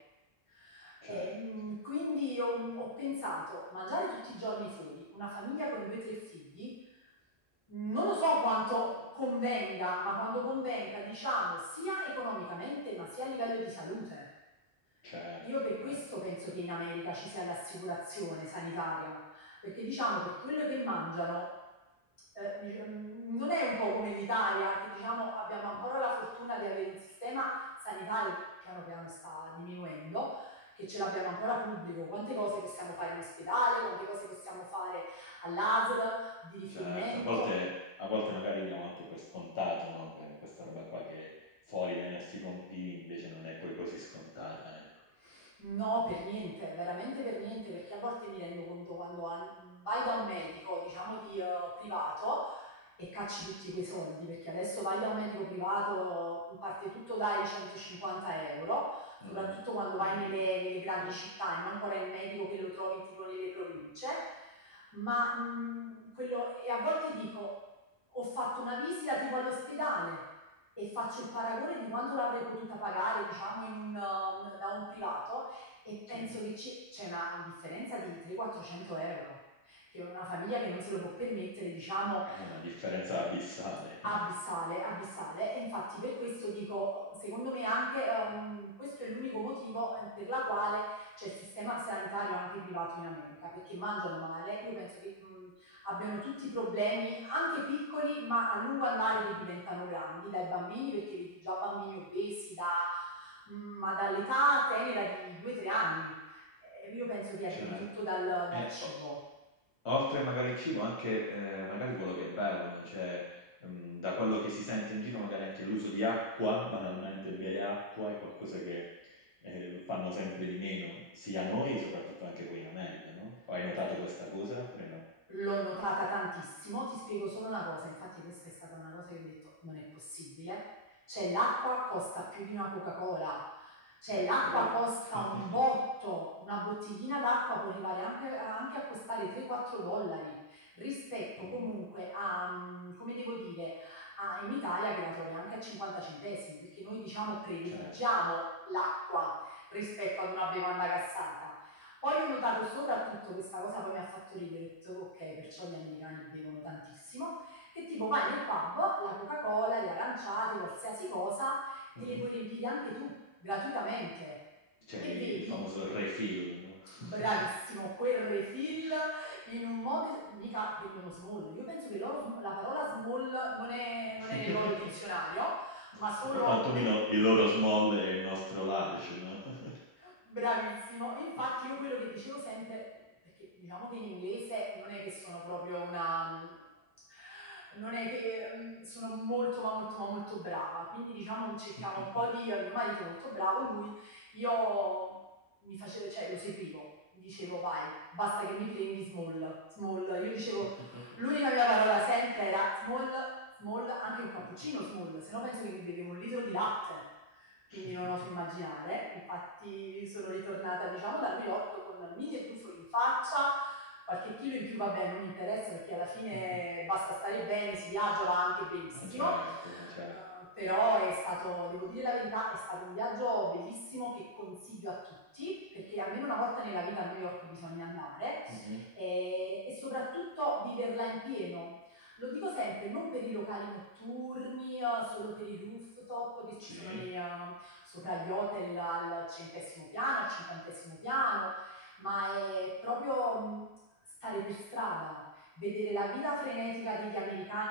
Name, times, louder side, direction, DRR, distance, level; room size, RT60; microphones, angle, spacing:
voice 1, 0.5-6.7 7.7-14.2 15.4-21.5 22.3-37.5 45.2-67.5 68.1-70.2 70.8-79.4 79.7-82.6 84.0-109.1 125.3-129.3 129.6-130.6 131.1-163.1 163.4-164.3 165.0-165.6 167.0-176.9 180.0-182.8 183.6-186.6 187.1-195.1 195.6-196.8 197.1-203.3 203.6-207.0 207.4-219.3 219.6-224.9 225.3-235.8 236.1-243.7 244.2-247.6, equal, 30° left, -11 dB, 1.2 m, -36 dB
voice 2, 15.0-15.4 36.7-37.7 38.0-41.3 41.7-44.8 45.4-45.5 59.2-59.5 60.0-60.4 61.0-61.1 76.1-76.3 82.3-84.1 107.5-107.8 108.5-108.9 109.8-125.0 134.1-134.7 135.3-135.6 141.4-141.7 147.7-148.0 162.0-162.2 164.9-167.1 168.8-168.9 174.2-174.9 176.3-179.8 207.7-207.9 218.9-220.2 228.5-228.8 236.6-237.0, left 1 dB, 80° left, -6 dB, 1.0 m, -36 dB
3.1 x 2.3 x 2.7 m, 1.0 s
omnidirectional pair, 1.1 m